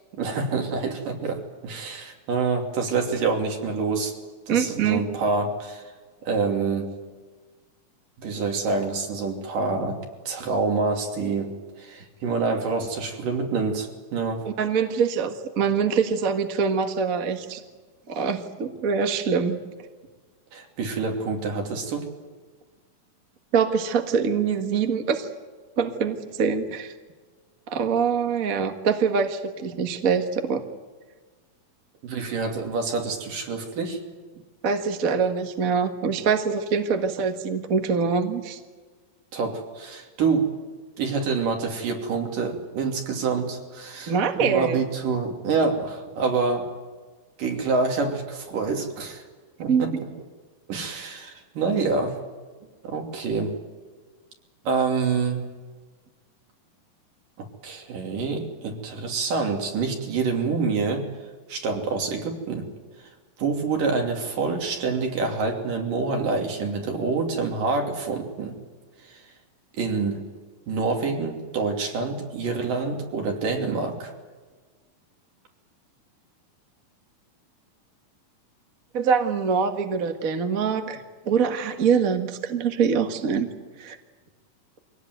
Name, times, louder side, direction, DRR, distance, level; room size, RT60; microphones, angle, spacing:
voice 1, 0.1-4.1 4.5-5.8 6.2-6.9 8.2-10.0 10.3-14.5 20.5-22.1 32.0-34.0 39.3-40.5 41.0-46.7 47.4-49.2 49.6-49.9 50.7-52.2 52.8-53.6 54.7-55.4 57.4-61.1 61.5-62.7 63.4-68.6 69.1-69.2 69.8-70.3 70.7-74.1, right 4 dB, 65° right, 2 dB, 4.4 m, -27 dB
voice 2, 4.5-5.1 14.4-17.6 18.1-19.6 23.5-25.3 25.8-26.9 27.7-30.6 34.6-38.6 44.1-44.8 49.7-50.0 78.9-83.5 83.8-84.0, right 6 dB, 45° right, 6 dB, 1.1 m, -24 dB
24.0 x 18.0 x 9.4 m, 1.4 s
omnidirectional pair, 4.1 m